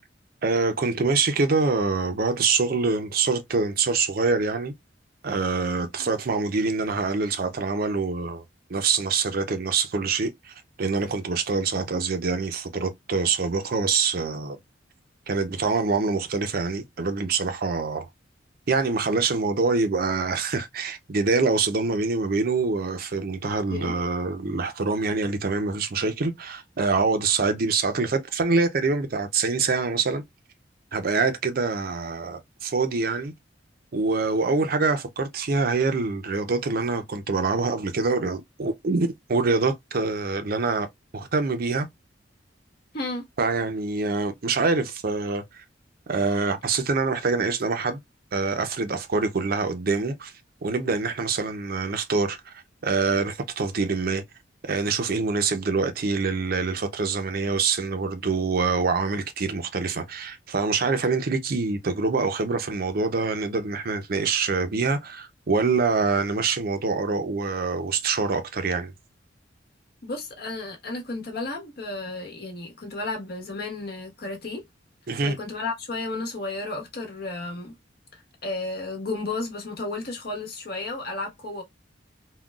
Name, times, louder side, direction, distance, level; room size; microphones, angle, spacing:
voice 1, 0.4-4.7 5.2-8.4 8.7-14.6 15.3-18.1 18.7-30.2 30.9-33.3 33.9-40.9 41.1-41.9 43.4-45.6 46.1-48.0 48.3-50.3 50.6-52.5 52.8-54.2 54.6-68.9 75.1-75.4, right 4 dB, 55° right, 0.5 m, -25 dB
voice 2, 42.9-43.3 70.0-74.6 75.2-77.7 78.1-81.6, left 2 dB, 55° left, 1.1 m, -33 dB
3.7 x 2.2 x 2.3 m
head